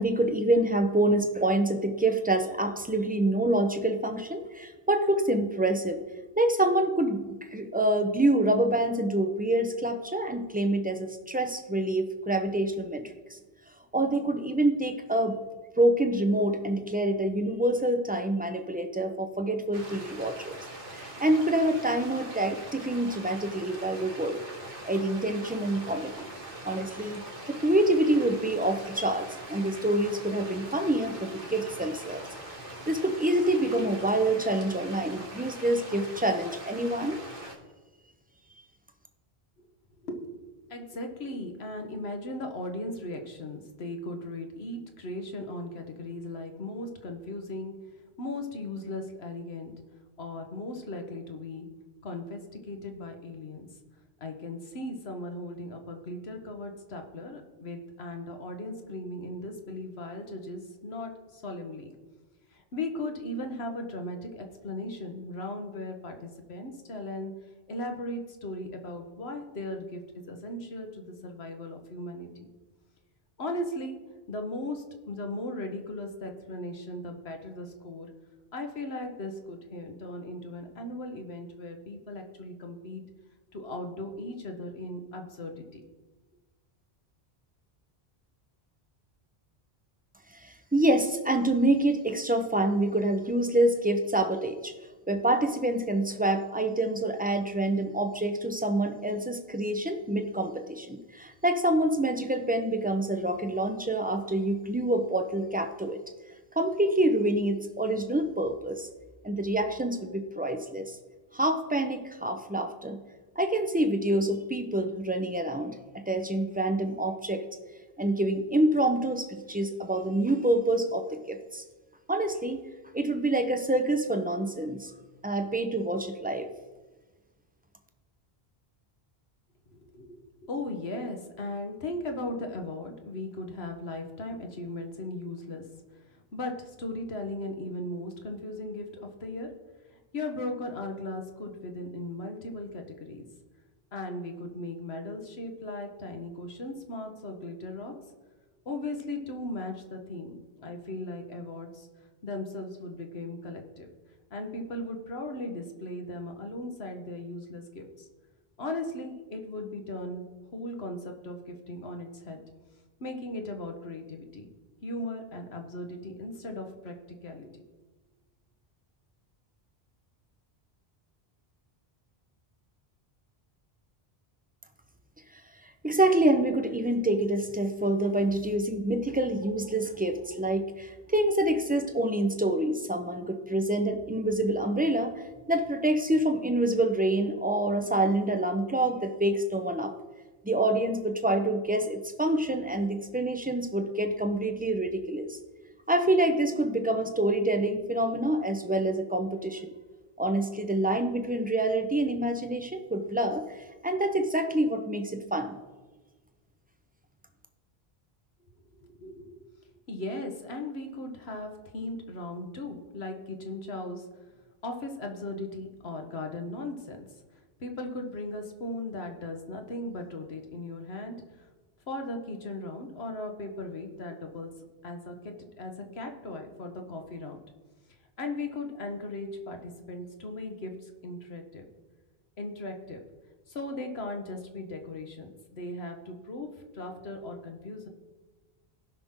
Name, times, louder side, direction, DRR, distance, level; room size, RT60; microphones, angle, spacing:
voice 1, 0.0-6.0 6.4-13.0 13.3-13.4 13.9-15.4 15.8-20.6 20.9-24.4 24.9-26.3 26.6-32.2 32.9-37.2 90.4-94.7 95.1-106.0 106.6-108.9 109.2-111.0 111.3-113.0 113.4-117.4 118.0-121.6 122.1-122.6 122.9-124.9 125.2-126.5 175.8-185.1 185.5-189.9 190.4-195.4 195.9-199.7 200.2-203.5 203.8-205.6, right 1 dB, 10° right, 6 dB, 0.7 m, -27 dB
sound 1, 19.7-37.5, right 1 dB, 55° right, 1.8 m, -43 dB
voice 2, 40.0-47.7 48.2-49.7 50.2-51.7 52.0-53.7 54.2-61.9 62.5-67.3 67.7-72.5 73.4-74.0 74.3-78.1 78.5-83.0 83.5-85.8 129.7-135.6 135.9-139.5 139.9-143.2 143.9-147.9 148.6-151.9 152.2-153.9 154.3-158.1 158.6-160.2 160.5-162.4 163.0-164.4 164.8-167.7 208.8-209.5 209.9-214.1 214.6-217.0 217.6-221.5 221.9-224.5 224.8-227.4 228.2-231.7 232.4-233.0 233.5-236.5 236.7-237.9, left 2 dB, 75° left, 4 dB, 1.5 m, -37 dB
17.5 x 5.9 x 3.7 m, 1.3 s
omnidirectional pair, 1.1 m